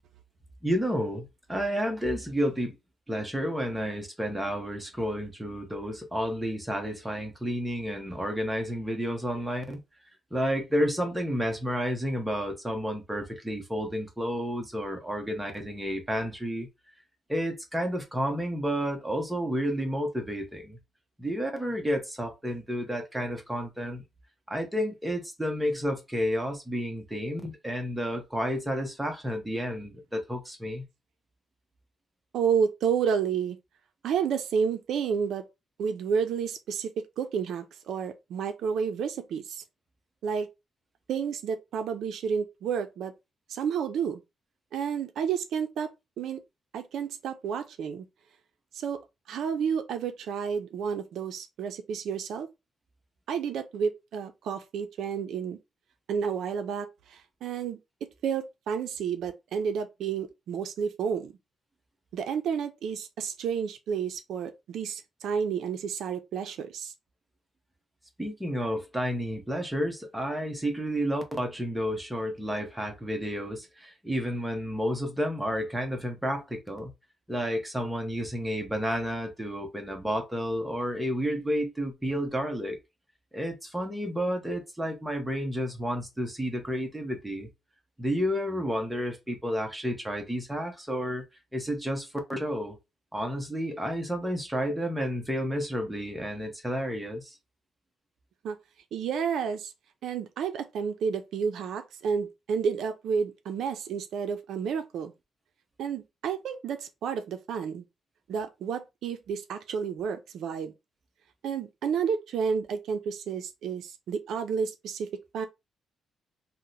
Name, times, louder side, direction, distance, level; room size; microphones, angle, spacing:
voice 1, 0.6-2.8 3.1-9.8 10.3-16.7 17.3-20.8 21.2-24.0 24.5-30.8 68.2-76.9 77.3-82.8 83.3-87.5 88.0-91.2 91.5-92.8 93.1-97.4, equal, 5° right, 0.8 m, -31 dB
voice 2, 32.3-33.6 34.0-35.5 35.8-36.9 37.2-39.6 40.2-40.5 41.1-43.1 43.5-44.2 44.7-45.9 46.2-46.4 46.7-48.0 48.7-49.0 49.3-52.5 53.3-55.6 56.1-57.8 58.2-61.4 62.1-66.9 98.4-98.6 98.9-99.7 100.0-105.1 105.8-107.8 108.3-110.7 111.4-115.1 115.3-115.5, right 7 dB, 75° right, 0.4 m, -30 dB
2.8 x 2.0 x 3.7 m
cardioid pair, 155°, 0 cm